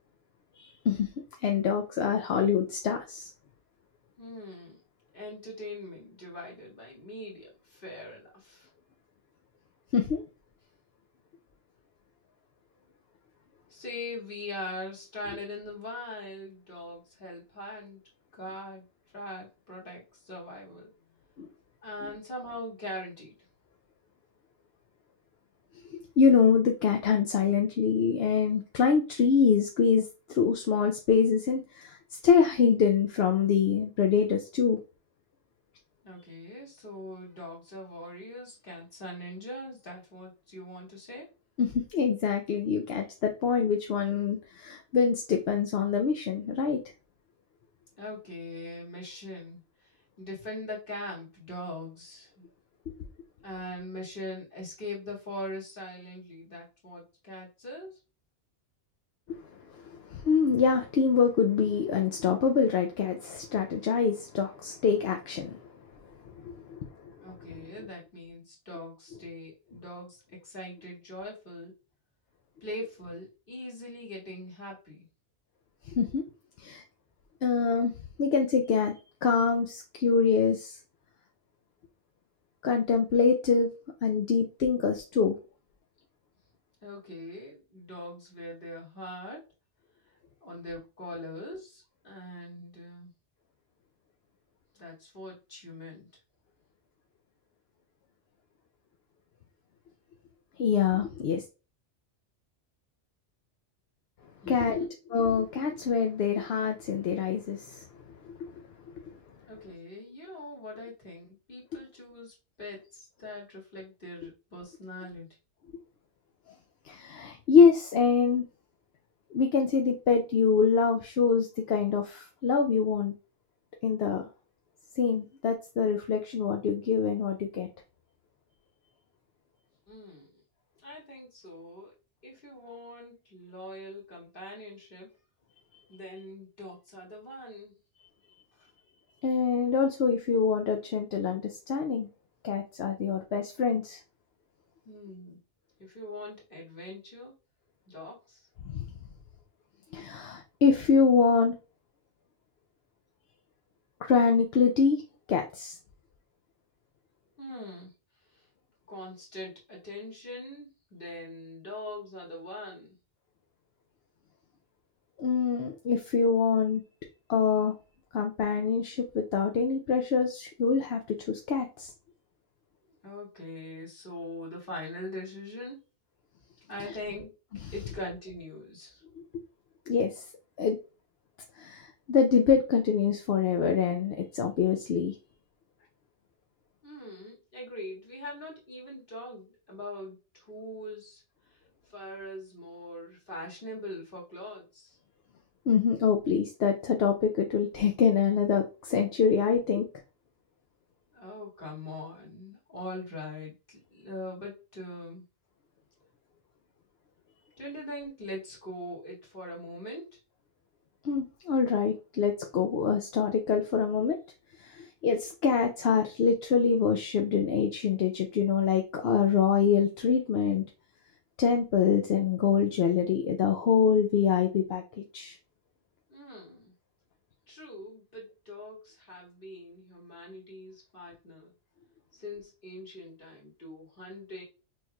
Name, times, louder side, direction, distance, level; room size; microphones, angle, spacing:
voice 1, 0.6-1.1 1.4-3.3 9.9-10.2 21.4-21.5 25.9-34.8 41.6-46.8 52.9-53.0 59.3-59.4 59.7-65.6 66.2-67.1 75.9-76.2 76.6-76.8 77.4-77.9 78.2-78.9 79.2-80.8 82.6-83.7 84.0-85.4 100.6-101.4 104.5-107.8 108.4-108.5 116.8-118.4 119.3-123.1 123.8-124.2 125.0-127.7 139.2-142.1 142.4-144.0 148.7-148.9 149.9-151.5 154.0-155.0 155.3-155.8 165.2-166.8 167.3-167.7 168.1-171.0 171.3-171.9 179.2-179.3 179.9-180.2 180.6-180.8 181.6-185.1 195.7-199.9 211.0-214.2 214.6-220.6 221.4-225.4, left 6 dB, 65° left, 0.8 m, -25 dB
voice 2, 4.2-4.8 5.1-8.7 13.7-18.0 18.3-18.8 19.1-20.9 21.8-23.3 36.0-41.3 48.0-52.5 53.4-58.0 67.2-71.7 72.6-75.1 86.8-89.4 90.4-93.1 94.7-96.1 104.4-104.9 109.5-115.3 129.9-130.4 130.8-131.9 132.2-135.1 135.9-137.8 144.9-145.4 145.8-147.3 147.9-148.5 157.4-157.9 158.3-158.4 158.9-163.0 173.0-175.8 176.7-177.3 177.7-179.0 186.8-191.2 191.9-195.0 201.1-205.2 207.6-210.2 226.1-226.7 227.5-231.5 232.1-234.4, left 1 dB, 45° left, 2.1 m, -42 dB
6.3 x 3.0 x 2.3 m
omnidirectional pair, 1.2 m